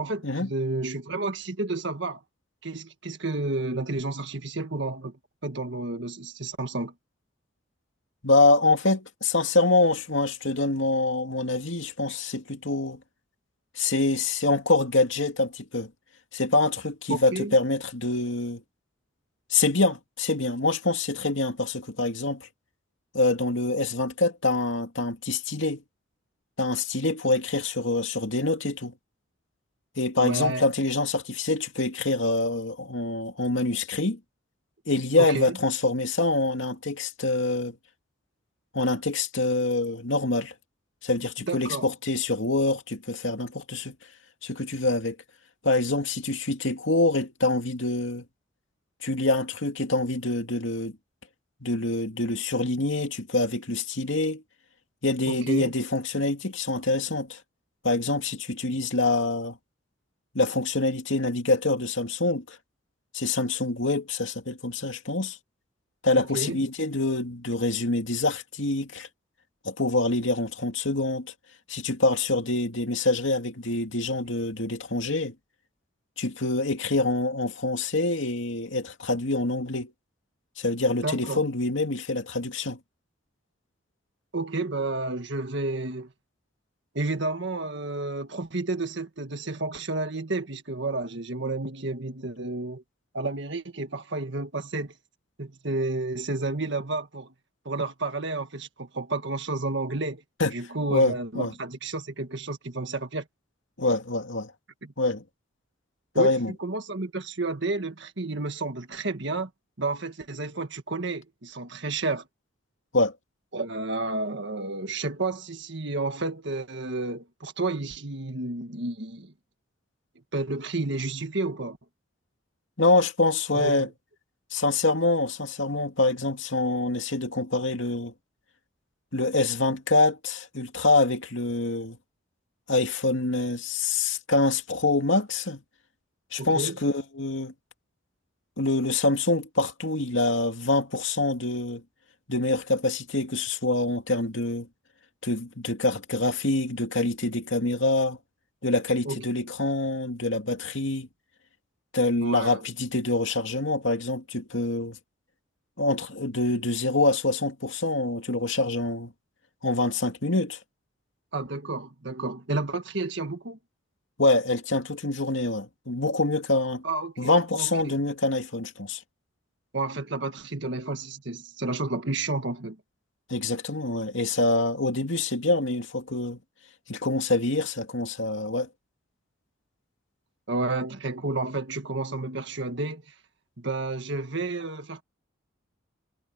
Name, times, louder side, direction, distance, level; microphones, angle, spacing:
voice 1, 0.0-2.2 2.6-5.1 5.4-6.9 17.1-17.5 30.2-30.6 35.2-35.6 41.5-41.9 55.3-55.7 66.3-66.6 81.0-81.4 84.3-86.1 86.9-92.8 93.1-94.9 95.4-97.3 97.7-100.2 100.5-103.2 104.8-104.9 106.1-109.5 109.8-112.2 113.5-119.3 120.3-121.8 123.5-123.9 136.4-136.8 149.1-149.3 152.2-152.6 161.3-163.6 166.8-168.0 169.7-172.8 180.5-183.1 183.6-185.0, right 2 dB, 60° right, 1.8 m, -31 dB
voice 2, 8.2-13.0 13.8-15.9 16.3-18.6 19.5-22.5 23.1-25.8 26.6-28.9 30.0-34.2 34.9-37.7 38.7-40.5 41.0-43.9 44.4-45.2 45.6-48.2 49.0-51.0 51.6-54.4 55.0-57.4 57.8-59.6 60.3-62.6 63.1-65.4 66.0-69.1 69.6-71.3 71.7-75.3 76.2-79.9 80.6-82.8 100.4-100.5 100.9-101.5 103.8-104.5 105.0-105.2 106.2-106.5 112.9-113.1 122.8-123.9 124.5-128.1 129.1-132.0 132.7-135.6 136.3-137.5 138.6-141.8 142.3-144.7 145.2-148.2 148.6-151.1 151.9-155.0 155.8-159.1 159.6-160.6 164.2-166.8 167.2-169.0 173.3-176.4 176.9-178.7, left 2 dB, 70° left, 2.5 m, -25 dB
head